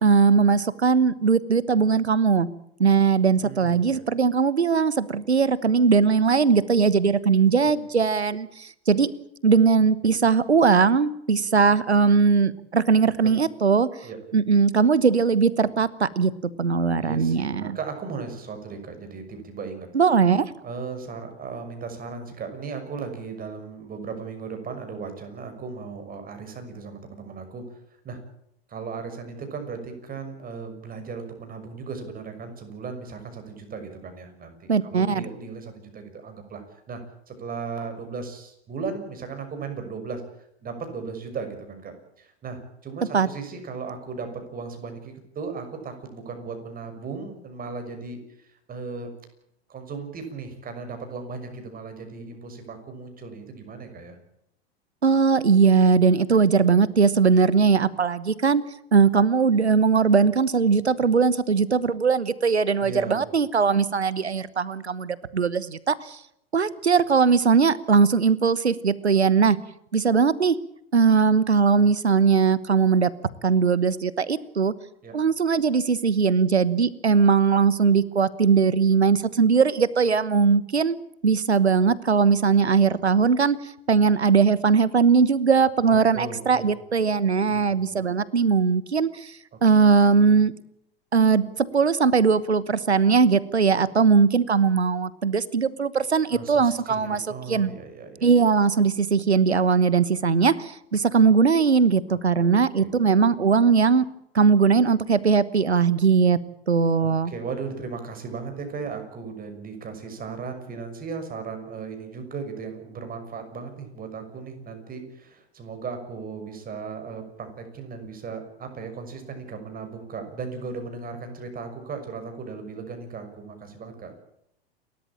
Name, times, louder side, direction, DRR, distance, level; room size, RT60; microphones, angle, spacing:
voice 1, 0.0-2.5 2.8-9.1 9.4-13.9 14.3-16.3 16.6-17.8 19.9-20.5 34.7-35.2 43.1-43.3 55.0-58.6 58.9-66.2 66.5-69.6 69.9-70.6 70.9-73.1 73.4-74.7 75.1-80.9 81.2-83.6 83.9-89.3 89.6-90.5 91.1-97.2 97.5-97.7 98.2-104.0 104.3-106.4 106.7-107.3, right 5 dB, 85° right, 19 dB, 1.2 m, -20 dB
voice 2, 3.4-4.0 7.6-7.7 13.2-13.3 14.0-14.2 17.0-19.9 20.6-28.2 28.7-36.6 36.9-37.0 37.3-40.2 40.6-49.1 49.7-54.2 62.8-63.2 75.0-75.1 86.1-86.7 87.5-87.9 96.3-98.4 102.1-102.9 107.0-124.1, right 5 dB, 25° right, 6 dB, 6.2 m, -36 dB
29.5 x 13.0 x 8.8 m, 0.77 s
figure-of-eight pair, 90°, 32 cm